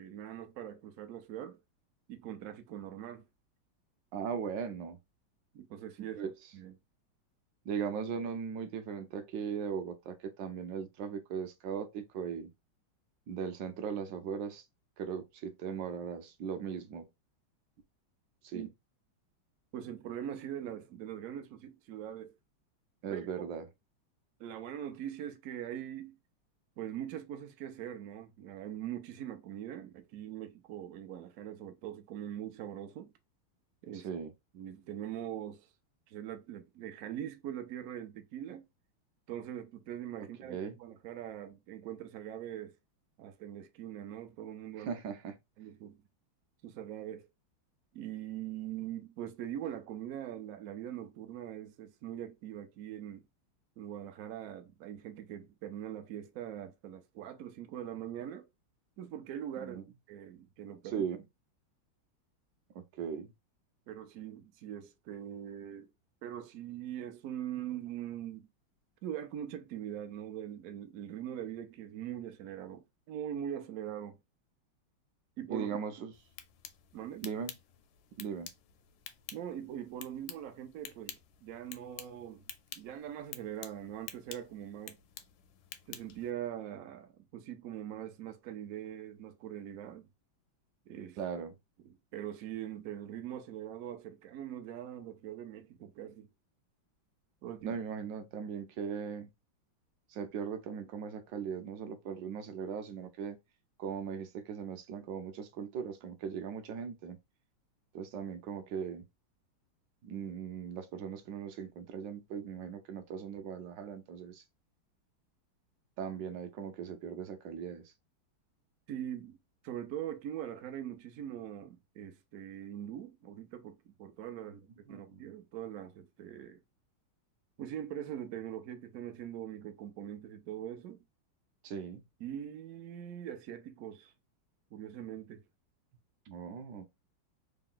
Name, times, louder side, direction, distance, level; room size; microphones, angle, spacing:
voice 1, 0.0-1.6 2.1-3.3 5.5-6.2 6.5-6.7 18.5-18.7 19.7-22.3 23.1-23.4 24.4-26.2 26.8-33.1 33.8-34.1 34.5-35.7 36.1-38.7 39.3-42.7 43.2-45.0 45.6-46.0 46.6-47.3 47.9-53.2 53.8-58.5 59.0-59.8 60.1-61.0 63.9-65.9 66.2-68.5 69.0-74.2 75.4-75.7 76.9-77.2 79.3-82.4 82.8-85.0 85.9-90.0 90.9-91.2 91.8-96.3 97.4-97.8 118.9-119.4 119.6-126.6 127.6-131.0 132.2-134.1 134.7-135.4, right 10 dB, 85° right, 0.7 m, -42 dB
voice 2, 4.1-5.0 6.0-6.3 7.6-12.5 13.3-14.6 15.0-17.1 18.4-18.7 23.0-23.6 33.9-34.3 40.4-40.8 44.8-45.4 59.6-59.8 60.9-61.2 62.7-63.3 75.5-76.1 77.2-77.5 78.2-78.5 91.2-91.6 97.6-99.3 100.1-103.4 103.8-107.2 107.9-109.1 110.0-114.4 116.0-117.9 124.5-124.6 124.9-125.2 131.6-132.0 136.3-136.9, right 7 dB, 70° right, 1.2 m, -39 dB
sound 1, 76.1-86.3, left 10 dB, 75° left, 1.2 m, -50 dB
3.7 x 2.3 x 3.7 m
omnidirectional pair, 2.2 m